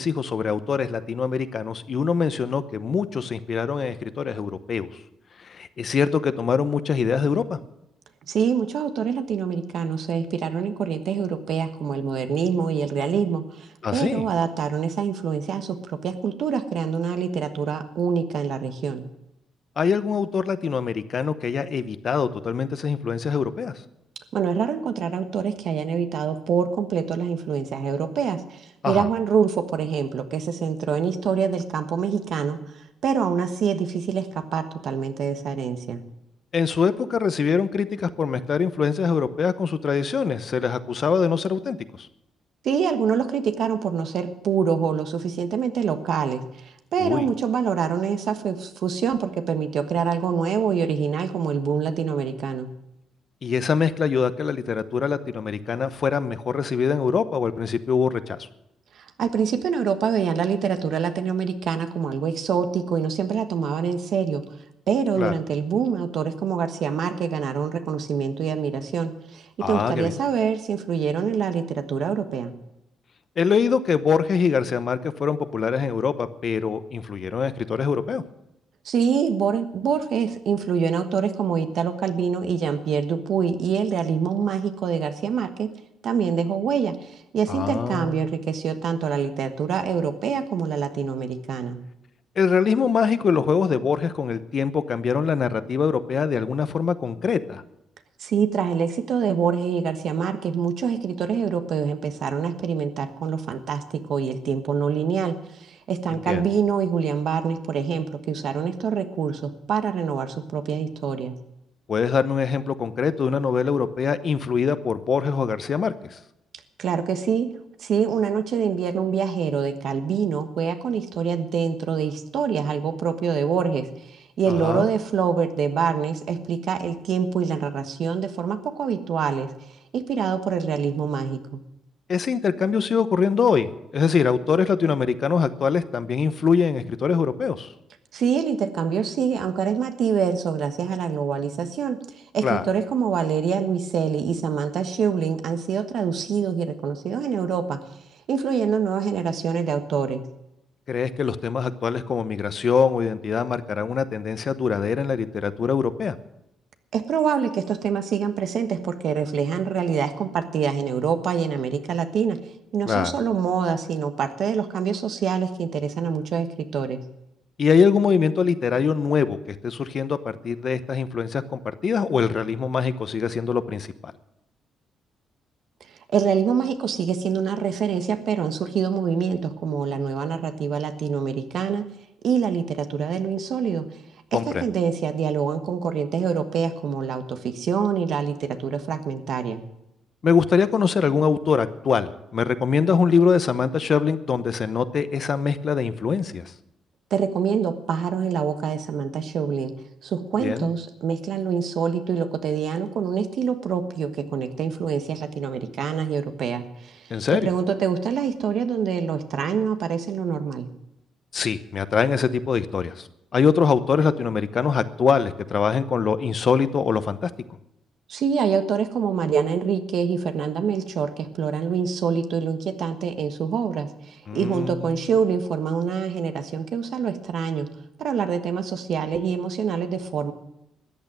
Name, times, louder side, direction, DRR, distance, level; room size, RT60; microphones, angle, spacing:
voice 1, 0.0-4.9 5.4-7.6 13.8-14.2 19.8-23.7 28.8-29.1 36.5-41.8 47.0-47.2 53.4-58.4 65.2-65.3 69.6-70.1 73.4-78.2 87.5-88.2 92.4-97.6 106.1-106.4 111.9-116.2 124.5-124.8 132.1-137.7 142.4-142.6 150.9-156.2 162.9-163.1 167.6-173.9 184.3-184.6 190.2-196.4 200.4-200.7 207.1-207.5 211.3-213.1 213.3-217.3 224.3-224.9, left 6 dB, 50° left, 13 dB, 0.9 m, -23 dB
voice 2, 8.3-19.0 24.3-32.6 33.0-36.0 42.6-52.7 58.9-64.5 64.9-72.5 78.8-85.8 86.0-91.8 98.2-111.3 116.8-117.5 117.8-129.5 129.9-131.6 138.1-142.0 142.3-147.8 148.3-150.2 156.9-162.4 162.7-167.0 176.1-181.9 182.2-183.9 184.3-189.6 197.1-210.7 218.1-227.7 228.0-230.3, right 7 dB, 65° right, 9 dB, 1.3 m, -25 dB
14.0 x 8.8 x 9.0 m, 0.87 s
cardioid pair, 90°, 0 cm